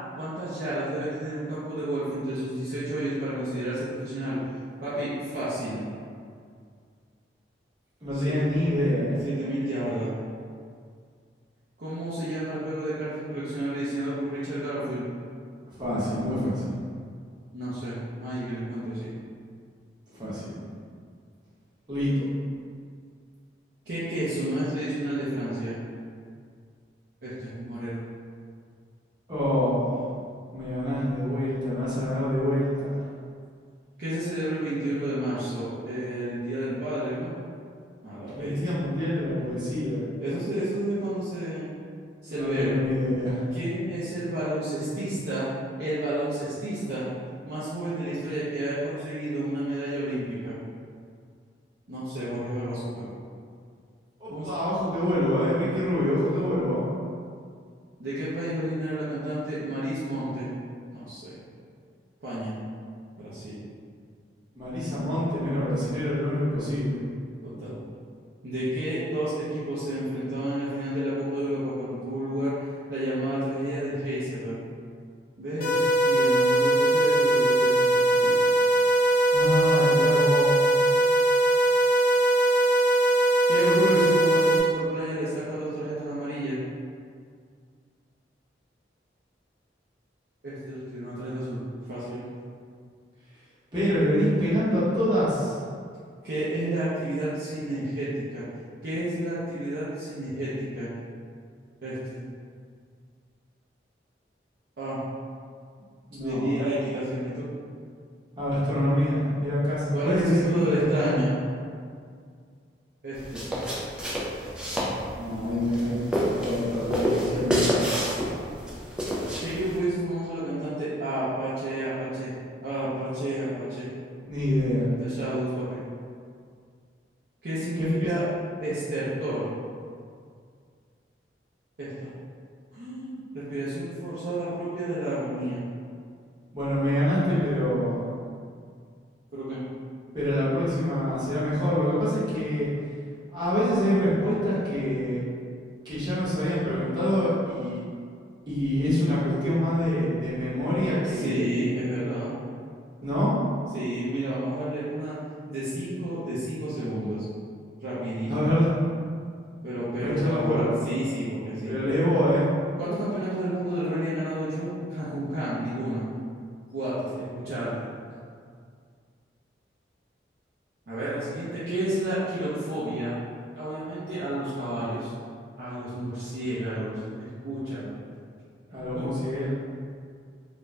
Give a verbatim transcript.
¿Cuántas charlas debe tener un campo de golf entre sus dieciocho hoyos para considerarse profesional? Papi, fácil. No tenía ni idea, definitivamente ahora. ¿Cómo se llama el juego de cartas coleccionables diseñado por Richard Garfield? Fácil, muy fácil. No sé. Ay, que lo encuentro, sí. Fácil. Listo. ¿Qué queso no es tradicional de Francia? Este, morero. Oh, me ganas de vuelta, me has sacado de vuelta. ¿Qué se celebra el veintiuno de marzo? El Día del Padre, ¿no? Ah, el Día Mundial de la Poesía. Eso, eso es de cuando se, se ve. ¿Quién es el baloncestista, el baloncestista más joven de la historia que ha conseguido una medalla olímpica? No sé, Jorge Barbosa. Opa, ojo que vuelvo, eh, Ricky Rubio, ojo que vuelvo. ¿De qué país es originaria la cantante Maris Monte? No sé. España. Brasil. Marisa Monte, menos brasilero, no es imposible. Total. ¿De qué dos equipos se enfrentaban en la final de la Copa de Europa cuando tuvo lugar la llamada tragedia del Heisenberg? ¿Ves? Pero le venís pegando a todas. ¿Qué es la actividad cinegética? ¿Qué es la actividad cinegética? Este. Ah. No, diría la indicación. Ah, la astronomía. Era casi. ¿Cuál es el círculo de Bretaña? Este. ¿Qué fue su famoso la cantante Apache, Apache? Apache, Apache. Ni idea. The Shadows, papi. ¿Qué significa estertor? Esto. Respiración forzada propia de la agonía. Bueno, me ganaste, pero... ¿Pero qué? Pero la próxima será mejor. Lo que pasa es que a veces hay respuestas que, que ya nos habían preguntado y, y es una cuestión más de, de memoria que... Sí, es verdad. ¿No? Sí, mira, vamos a darle una de cinco segundos. Rapidito. A ver. Pero, pero, pero, sí, sí, porque sí. Pero levo, ¿eh? ¿Cuántos campeonatos del mundo del rally han ganado Jun Khan? Ninguno. Cuatro, escuchar. A ver, la siguiente, ¿qué es la quilofobia? Obviamente a los caballos, a los murciélagos, escucha. A los murciélagos.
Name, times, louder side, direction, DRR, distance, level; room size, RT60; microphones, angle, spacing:
voice 1, 0.1-4.4 4.8-5.8 8.1-8.3 9.2-10.1 11.8-15.1 17.5-19.1 23.9-25.8 27.2-28.0 34.0-37.3 38.0-38.8 40.2-41.7 42.2-42.7 43.5-45.5 45.8-47.1 47.4-50.6 51.9-53.1 54.3-54.5 58.0-60.5 60.9-61.4 62.2-62.5 63.2-63.6 67.4-67.8 68.4-74.6 75.4-78.3 83.5-86.6 90.4-91.6 91.9-92.3 96.2-98.4 98.8-100.9 101.8-102.2 104.8-105.0 106.2-107.4 109.9-111.3 113.0-113.4 119.4-122.3 122.6-123.9 125.0-125.8 127.4-128.2 128.6-129.5 131.8-132.1 132.7-135.6 139.3-139.6 151.0-152.3 153.7-155.2 155.5-157.2 157.8-158.5 159.6-161.7 162.8-166.0 166.7-167.8 170.9-173.1 173.5-175.1 175.6-177.9 179.0-179.1, right 1 dB, 60° right, -12 dB, 0.6 m, -31 dB
voice 2, 8.0-9.2 15.8-16.7 20.1-20.5 21.9-22.3 29.3-30.1 30.5-33.1 38.3-40.0 42.3-43.4 54.2-56.9 64.5-67.0 79.3-80.8 83.6-84.0 93.7-95.6 106.1-106.5 108.4-111.3 115.1-117.8 124.2-124.9 127.8-128.1 136.5-137.9 140.1-142.7 143.3-145.3 145.8-147.8 148.5-151.5 153.0-153.4 158.3-158.7 160.0-160.7 161.7-162.5 178.7-179.5, equal, 25° right, -12 dB, 0.9 m, -26 dB
sound 1, 75.6-84.6, right 1 dB, 50° left, 0.5 m, -21 dB
sound 2, 113.1-119.8, equal, 5° right, 0.3 m, -29 dB
2.5 x 2.2 x 3.1 m, 2.1 s
head